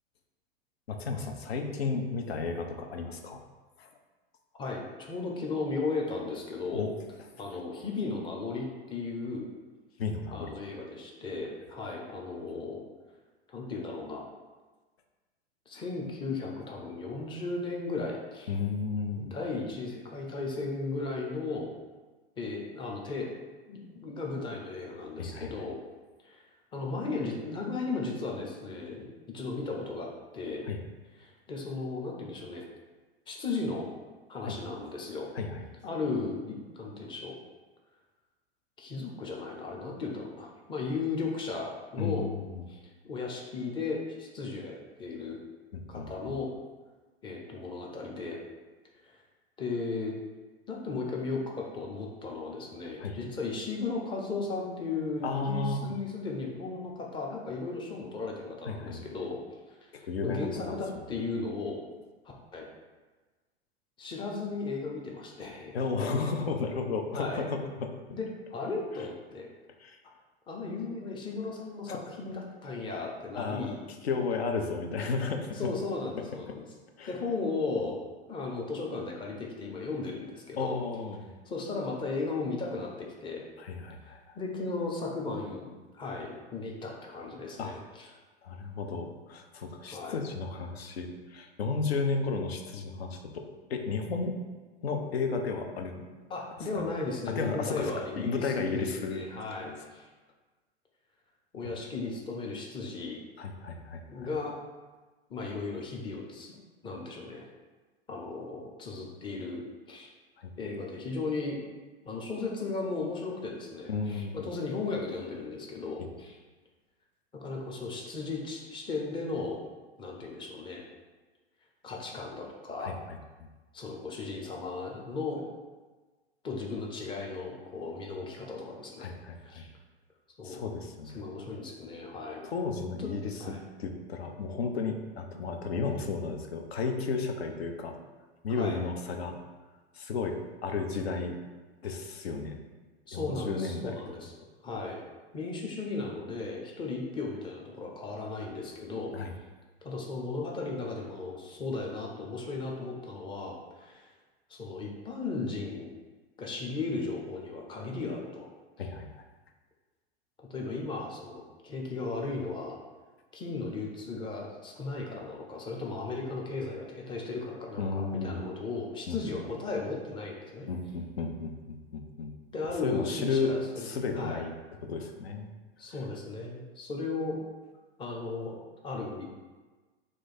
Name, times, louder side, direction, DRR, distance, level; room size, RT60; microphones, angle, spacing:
voice 1, 0.9-3.4 3.8-3.9 6.7-6.9 10.0-10.5 18.5-19.3 25.2-25.5 30.7-30.8 34.5-34.6 35.3-35.6 42.0-42.5 45.7-46.1 53.0-53.2 55.2-55.9 58.7-59.1 59.9-60.8 65.7-67.9 69.8-70.0 71.9-72.0 73.3-73.8 74.0-75.6 77.0-77.1 80.6-81.2 83.6-84.2 87.6-87.8 88.4-93.4 93.7-94.4 94.8-96.0 97.3-99.2 103.4-104.3 110.4-110.5 113.9-114.4 116.0-116.1 122.8-123.2 129.0-129.7 130.4-131.1 132.4-133.4 133.8-138.0 138.4-139.4 139.9-141.3 141.8-142.6 143.1-143.9 149.1-149.3 158.8-159.3 167.8-168.4 169.1-169.4 170.7-172.3 172.8-174.5 174.8-175.5, left 4 dB, 75° left, 5 dB, 0.6 m, -33 dB
voice 2, 4.6-6.8 7.4-9.5 10.3-12.8 13.5-14.2 15.7-18.5 19.3-21.7 22.4-23.3 23.7-25.8 26.2-26.4 26.7-29.1 29.3-30.6 31.2-32.7 33.3-33.9 34.3-35.3 35.8-37.4 38.8-42.3 42.7-45.4 45.9-46.5 47.2-48.4 49.0-49.2 49.6-50.1 50.7-59.4 59.7-61.8 62.5-62.7 64.0-65.8 67.1-67.5 68.1-69.5 70.5-73.8 75.5-76.6 77.1-78.0 78.3-80.8 81.5-83.5 84.1-85.7 85.9-88.1 89.9-90.2 96.3-100.1 101.5-103.2 104.1-104.6 105.3-106.5 106.8-107.5 108.1-110.1 110.6-111.6 112.1-116.4 117.3-119.6 120.0-120.8 121.8-122.9 123.7-125.4 126.4-129.2 129.4-129.7 130.4-130.6 131.1-132.4 132.8-133.1 133.4-133.6 138.6-138.8 143.1-144.3 144.6-145.0 145.3-149.1 149.8-154.1 154.5-155.9 156.4-158.5 160.5-162.8 163.3-170.7 172.5-174.4 175.8-177.4 178.0-179.2, left 3 dB, 15° left, -1 dB, 0.6 m, -36 dB
3.0 x 2.5 x 4.0 m, 1.3 s
figure-of-eight pair, 95°, 32 cm